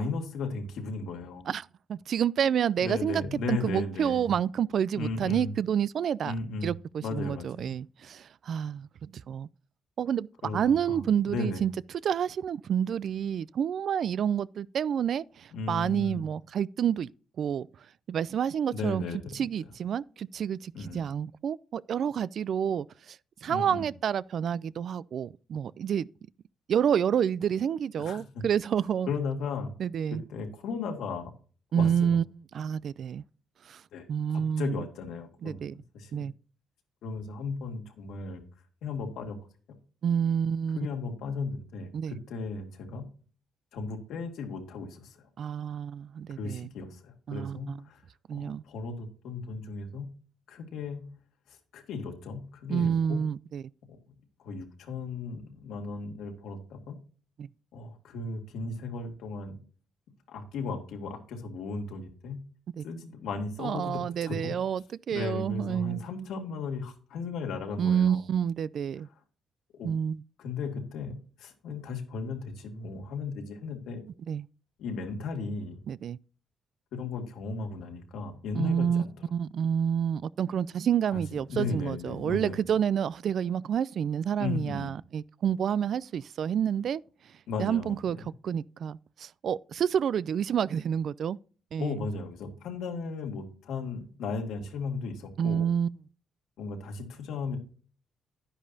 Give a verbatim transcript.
마이너스가 된 기분인 거예요. 지금 빼면 '내가 네네. 생각했던 그 네네네. 목표만큼 벌지 못하니 그 음음. 돈이 손해다.' 이렇게 음음. 보시는 맞아요, 거죠. 맞아요. 예. 아 그렇죠. 어 근데 많은 그러다가 분들이 네네. 진짜 투자하시는 분들이 정말 이런 것들 때문에 많이 음. 뭐 갈등도 있고 말씀하신 것처럼 네네네. 규칙이 있지만 규칙을 지키지 음. 않고 뭐 여러 가지로 상황에 음음. 따라 변하기도 하고 뭐 이제 여러, 여러 일들이 생기죠. 그래서 그러다가 네네. 그때 코로나가 음. 왔어요. 아 네네. 네. 갑자기 음. 왔잖아요, 코로나가 네네. 사실. 네. 그러면서 한 번 정말 크게 한 번 빠졌거든요. 음. 크게 한 번 빠졌는데 네. 그때 제가 전부 빼지 못하고 있었어요. 아 그 네네. 시기였어요. 아 그래서 어 그러셨군요. 벌어 뒀던 돈 중에서 크게, 크게 잃었죠. 크게 잃고 음 네. 어 거의 육천만 원을 벌었다가 네. 어 그 긴 세월 동안 아끼고, 아끼고 아껴서 모은 돈인데 네. 쓰지도 많이 써 보지도 아 네네. 못하고 어 네 어떡해요. 그래서 한 예. 삼천만 원이 확 한순간에 날아간 거예요. 음 네네. 오 음. 근데 그때 '아니 다시 벌면 되지 뭐. 하면 되지.' 했는데 네. 이 멘탈이 네네. 그런 걸 경험하고 나니까 옛날 같지 음 않더라고요. 음 어떤 그런 자신감이 이제 다시 없어진 거죠. 네네네. 원래 맞아요. 그전에는 '어 내가 이만큼 할 수 있는 사람이야. 음음. 이 공부하면 할 수 있어.' 했는데 이제 한 번 맞아요. 그걸 네. 겪으니까 어 스스로를 이제 의심하게 되는 거죠. 어 예. 맞아요. 그래서 판단을 못한 나에 대한 실망도 있었고 음. 뭔가 다시 투자하면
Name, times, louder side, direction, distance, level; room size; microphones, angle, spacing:
voice 1, 0.0-1.4 2.8-4.3 4.9-5.5 6.2-6.7 7.0-7.7 10.4-11.6 15.5-16.3 18.7-19.7 20.7-21.0 23.5-23.9 28.0-28.2 29.1-29.7 30.3-31.3 31.7-32.2 33.9-34.1 34.6-35.6 35.9-36.3 37.0-38.4 38.8-39.4 40.8-43.0 43.7-45.3 46.4-48.0 48.3-50.1 50.5-51.2 51.5-53.2 54.4-57.0 57.7-59.6 60.3-62.4 62.8-64.5 65.1-68.2 69.7-69.9 70.4-74.0 74.8-75.8 76.9-79.1 81.1-81.2 81.5-82.6 84.4-84.9 87.5-88.2 91.8-95.7 96.6-97.6, left 4 dB, 80° left, 2.1 m, -36 dB
voice 2, 1.5-3.2 3.5-6.3 6.6-9.5 10.0-10.3 10.5-11.7 12.0-17.1 17.4-17.7 18.1-19.0 19.3-23.2 23.4-26.1 26.7-29.1 29.8-30.2 31.7-32.2 32.5-33.2 33.7-33.8 34.1-34.7 35.4-35.7 36.1-36.3 40.0-40.8 41.9-42.2 45.4-46.7 47.3-47.8 48.3-48.6 52.7-53.6 57.4-57.5 62.8-62.9 63.6-66.0 67.8-69.1 69.8-70.2 74.3-74.5 75.9-76.2 78.5-79.0 79.3-87.0 87.6-91.4 91.7-92.0 95.4-95.9, right 8 dB, 60° right, 0.3 m, -29 dB
10.0 x 9.9 x 2.7 m
cardioid pair, 90°, 0 cm